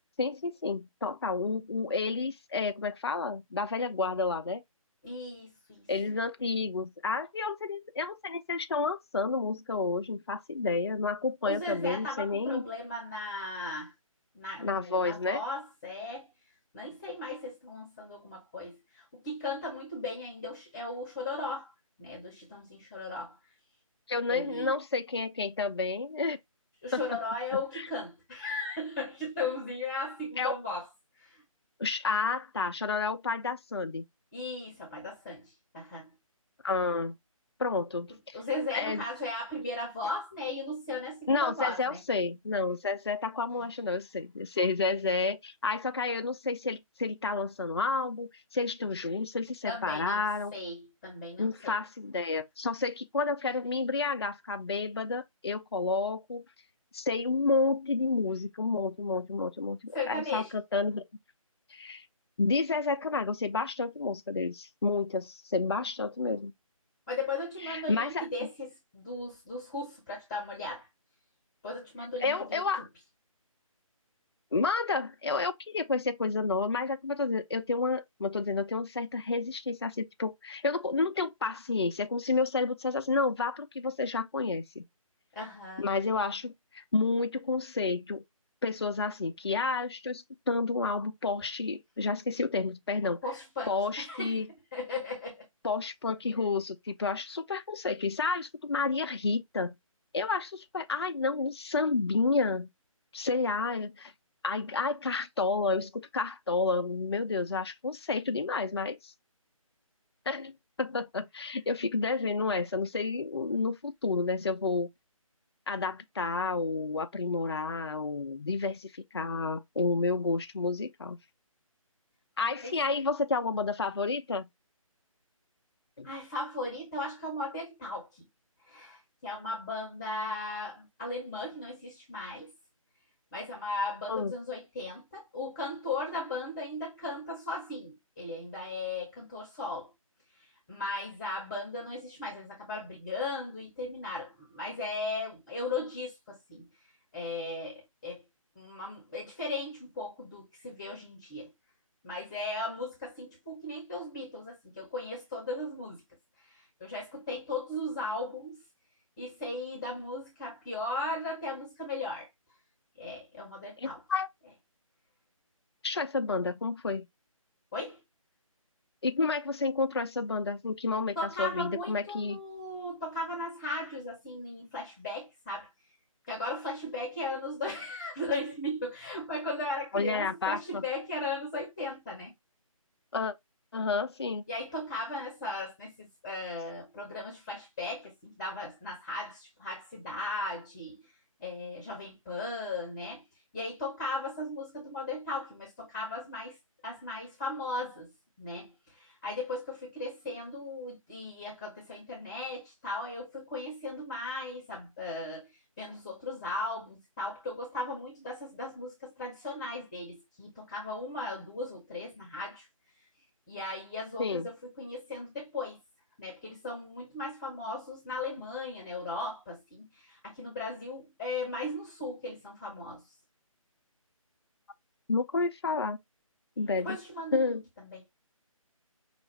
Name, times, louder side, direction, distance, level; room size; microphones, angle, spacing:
voice 1, 0.2-4.6 5.9-12.6 14.6-15.4 24.1-26.4 26.9-27.0 27.7-27.9 30.4-30.6 31.8-34.0 36.6-37.1 37.6-38.4 38.7-39.0 41.3-50.5 51.4-56.4 56.9-61.0 61.7-62.1 62.4-66.5 67.6-68.3 72.2-72.9 74.5-84.8 85.8-88.2 88.6-93.2 93.7-94.5 95.6-99.8 100.1-102.7 103.1-104.1 104.4-109.1 110.3-110.5 110.8-114.9 115.7-121.2 122.4-124.5 126.0-126.1 134.1-134.3 163.8-164.3 165.8-167.1 169.0-172.4 179.9-180.8 183.1-183.3 183.7-184.4 214.2-214.5 225.1-226.0 226.6-227.0 227.3-227.6, left 4 dB, 45° left, 0.4 m, -30 dB
voice 2, 5.0-5.8 11.4-13.9 14.3-16.3 16.7-21.7 22.0-23.4 24.3-24.7 26.8-30.9 31.2-31.4 34.3-36.1 38.3-42.0 49.7-50.2 50.5-51.7 59.9-60.5 67.1-68.7 68.9-70.9 71.6-72.6 85.3-85.8 93.2-94.4 94.7-95.4 122.6-122.8 126.0-128.2 128.7-132.5 133.3-139.9 140.7-146.7 147.1-148.2 148.6-151.5 152.0-156.0 156.4-158.6 159.2-162.3 163.0-164.0 167.7-168.0 171.1-175.7 176.3-182.3 184.5-191.1 191.4-193.2 193.5-196.6 196.8-198.1 198.4-212.7 213.5-215.8 216.2-223.0 226.7-228.0, left 2 dB, 10° left, 0.8 m, -37 dB
5.5 x 2.4 x 3.1 m
figure-of-eight pair, 155°, 18 cm